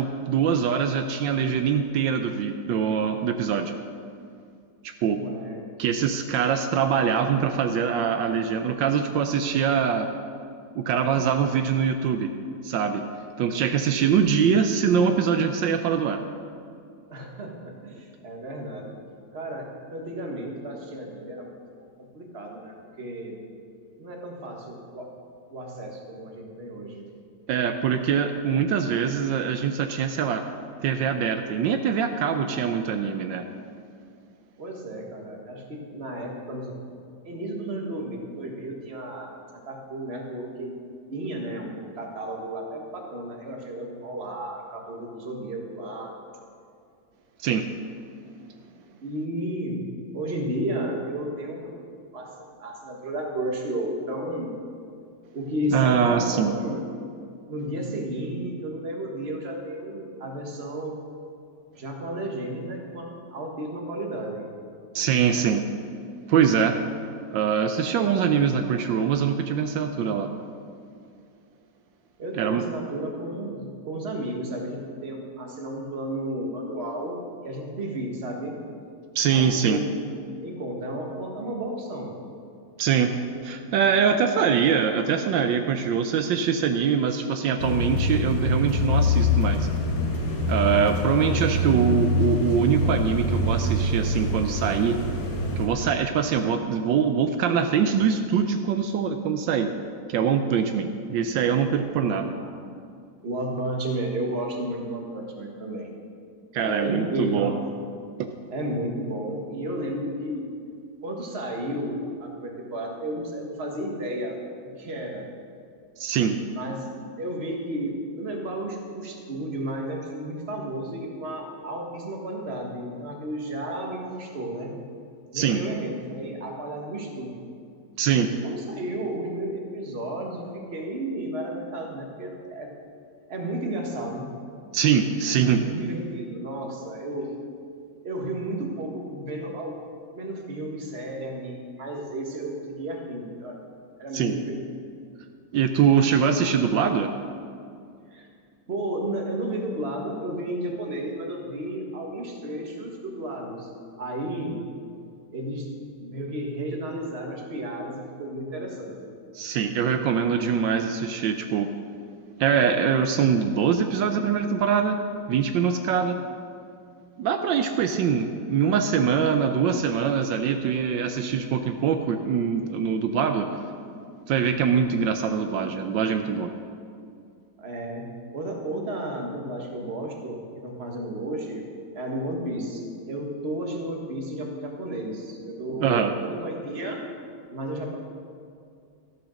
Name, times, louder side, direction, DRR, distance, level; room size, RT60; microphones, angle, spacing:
voice 1, 0.0-3.7 5.0-5.2 5.8-10.1 10.8-12.3 12.6-13.0 13.4-16.2 27.5-30.4 30.8-33.4 47.4-47.7 55.7-56.5 64.9-65.7 66.3-66.8 67.3-70.3 72.4-72.6 79.1-79.8 82.8-89.7 90.5-95.0 95.6-99.7 100.1-102.3 106.5-107.5 108.2-108.3 116.0-116.4 125.3-125.6 128.0-128.3 134.7-135.6 144.1-144.3 145.5-147.1 159.3-161.7 162.4-165.0 165.3-166.2 167.2-173.5 174.3-176.5 185.8-186.1, right 7 dB, 80° right, 7 dB, 1.3 m, -23 dB
voice 2, 5.0-5.6 14.0-14.2 17.1-19.0 19.3-21.6 22.0-23.4 24.0-25.1 25.5-27.0 34.6-37.0 37.2-39.4 39.6-40.8 41.1-46.2 49.0-49.9 50.1-51.8 52.1-54.5 55.3-56.9 57.5-61.0 61.7-64.5 72.2-78.5 79.3-80.0 80.4-82.1 91.1-91.8 102.1-102.7 103.2-105.9 106.5-107.6 108.5-110.5 111.0-115.3 116.5-116.9 117.2-124.8 125.3-127.4 128.4-132.7 133.3-134.3 135.5-137.3 138.0-139.8 140.1-143.6 144.0-144.9 148.1-148.3 148.7-153.7 154.0-154.6 155.3-159.1 177.6-178.1 178.3-181.7 181.9-187.0 187.5-188.0, right 1 dB, 35° right, 1 dB, 1.6 m, -33 dB
sound 1, 87.6-95.7, left 2 dB, 65° left, 2.1 m, -24 dB
13.0 x 7.8 x 6.3 m, 2.3 s
omnidirectional pair, 2.0 m